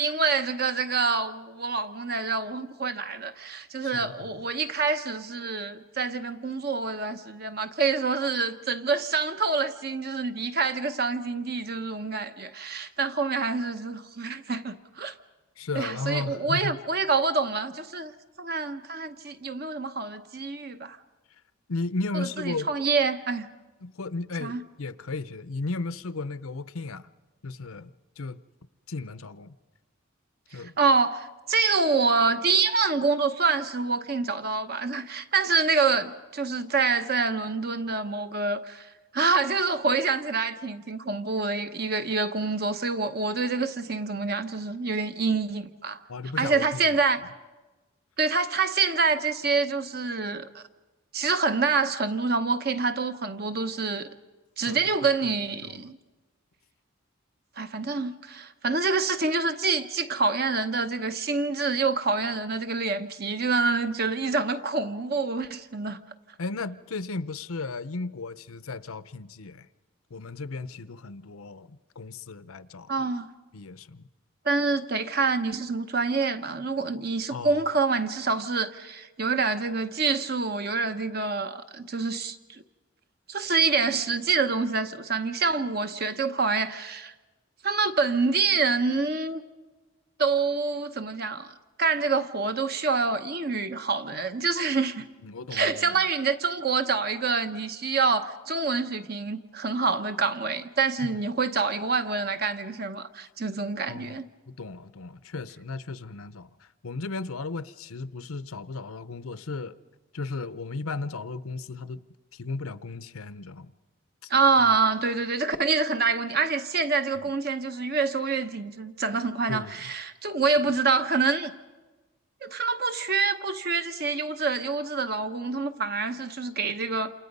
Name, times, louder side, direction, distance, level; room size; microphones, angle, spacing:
voice 1, 0.0-15.1 15.7-18.1 18.4-21.0 22.1-23.5 24.4-24.6 30.5-46.0 46.4-47.2 48.2-50.6 51.1-54.1 54.6-56.0 57.6-66.0 72.9-73.3 74.4-82.6 83.3-87.1 87.6-89.4 90.2-91.5 91.8-95.0 95.5-104.3 114.3-121.5 122.4-127.1, right 4 dB, 45° right, 1.0 m, -26 dB
voice 2, 3.8-4.4 15.6-16.8 21.7-22.7 23.8-27.1 27.4-27.9 28.2-28.4 28.9-29.6 30.5-30.7 46.1-47.0 54.6-54.9 55.6-55.9 66.4-69.7 70.1-72.9 73.5-74.1 77.3-77.6 95.2-96.0 103.9-104.2 104.5-109.8 110.1-112.0 112.3-113.7 114.2-114.3 119.5-119.7, left 3 dB, 85° left, 0.7 m, -35 dB
28.0 x 27.5 x 5.4 m
head